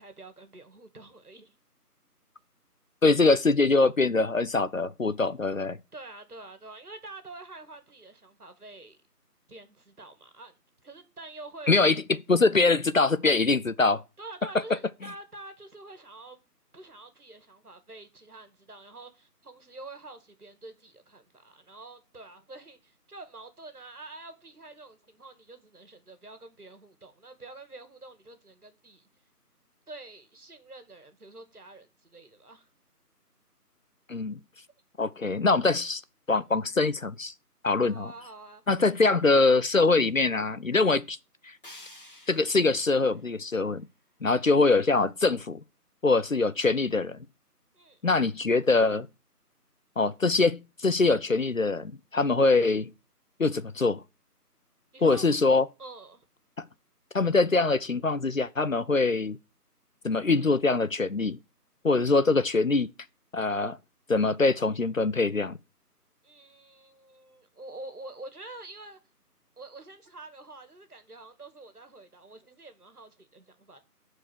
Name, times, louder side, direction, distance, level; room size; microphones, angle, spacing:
voice 1, 0.0-1.5 5.9-9.0 9.5-11.8 14.2-16.4 16.7-29.1 29.9-32.7 37.8-38.6 44.2-44.4 47.7-48.0 54.9-55.4 55.8-56.3 66.2-69.0 69.6-73.8, right 2 dB, 65° right, 2.3 m, -47 dB
voice 2, 3.0-5.8 11.7-12.0 12.3-14.0 34.1-34.4 35.0-36.0 36.3-37.3 37.6-38.1 38.7-41.2 41.4-41.5 42.3-43.9 44.2-45.6 46.0-47.2 48.0-49.1 50.0-52.9 53.4-54.0 55.0-55.6 57.1-59.4 60.0-61.4 61.8-62.9 63.3-63.8 64.1-65.6, left 3 dB, 55° left, 0.6 m, -23 dB
sound 1, 41.6-44.6, left 1 dB, 35° left, 2.0 m, -52 dB
12.0 x 4.7 x 6.2 m
figure-of-eight pair, 170°, 48 cm